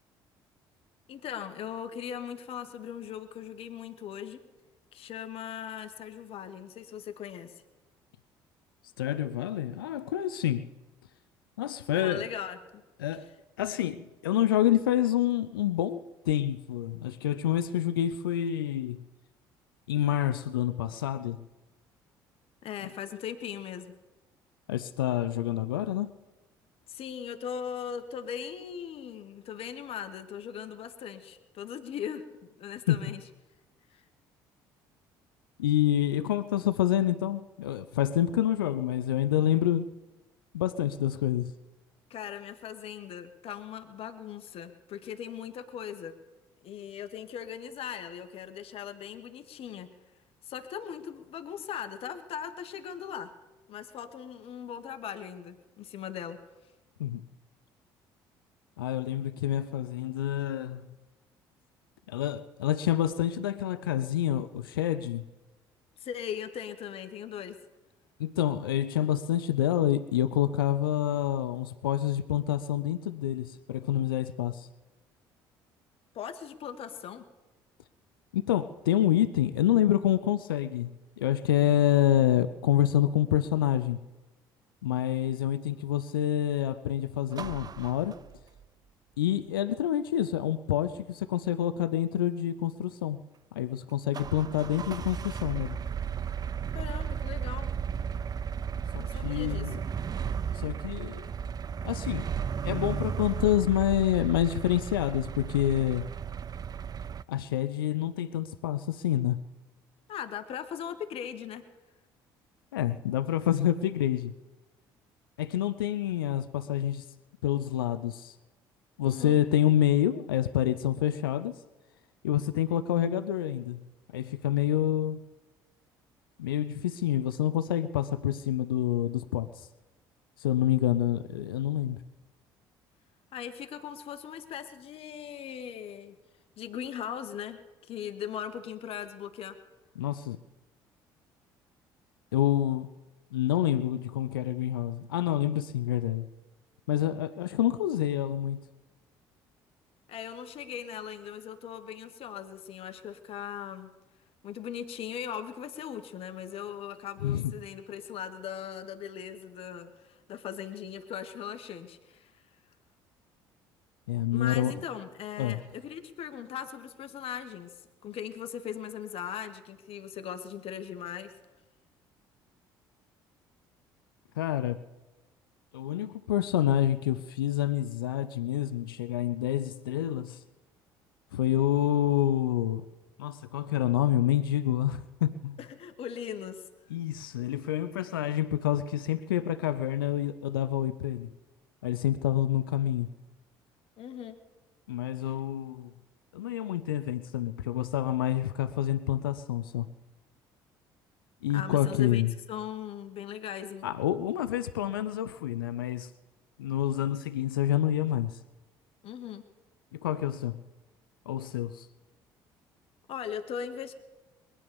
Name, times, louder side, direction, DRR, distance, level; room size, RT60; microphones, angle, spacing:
voice 1, 1.1-4.4 4.9-7.6 11.9-12.8 13.1-13.3 22.6-23.9 26.9-32.2 32.6-33.2 33.9-34.0 42.1-46.1 46.6-49.9 50.4-53.3 53.7-56.4 66.0-67.6 76.1-77.2 96.7-97.7 99.0-99.8 110.1-111.6 119.0-119.4 133.3-136.2 136.6-139.6 150.1-153.9 154.4-162.4 164.3-171.3 185.6-186.7 194.0-194.4 195.2-195.3 201.5-203.9 209.0-209.4 213.1-213.9, left 9 dB, 55° left, 9 dB, 1.3 m, -39 dB
voice 2, 9.0-10.7 11.6-12.2 13.0-13.3 13.6-16.0 16.3-19.0 19.9-21.4 24.7-26.1 32.9-33.0 35.6-39.9 40.5-41.5 57.0-57.3 58.8-60.9 62.1-65.2 68.2-74.7 78.3-84.0 84.8-88.2 89.2-93.2 93.5-95.8 98.9-99.8 100.6-101.3 101.8-102.3 102.6-106.0 107.3-109.4 112.7-114.3 115.4-117.0 117.4-118.3 119.0-121.6 122.2-123.8 124.1-125.2 126.4-129.5 130.4-132.0 140.0-140.4 142.3-142.9 143.3-146.3 146.9-148.6 157.2-157.5 164.1-164.7 165.4-165.6 174.4-174.8 175.7-180.4 181.3-182.8 183.2-185.6 186.9-191.3 191.8-193.1 194.9-195.9 196.3-199.9 201.4-202.3 203.8-206.1 206.6-208.4 209.9-210.6 211.3-211.9, left 12 dB, 85° left, 14 dB, 0.5 m, -27 dB
sound 1, 87.3-88.6 94.1-107.2, right 7 dB, 35° right, 0.6 m, -34 dB
21.0 x 9.9 x 7.0 m, 1.1 s
hypercardioid pair, 55°, 11 cm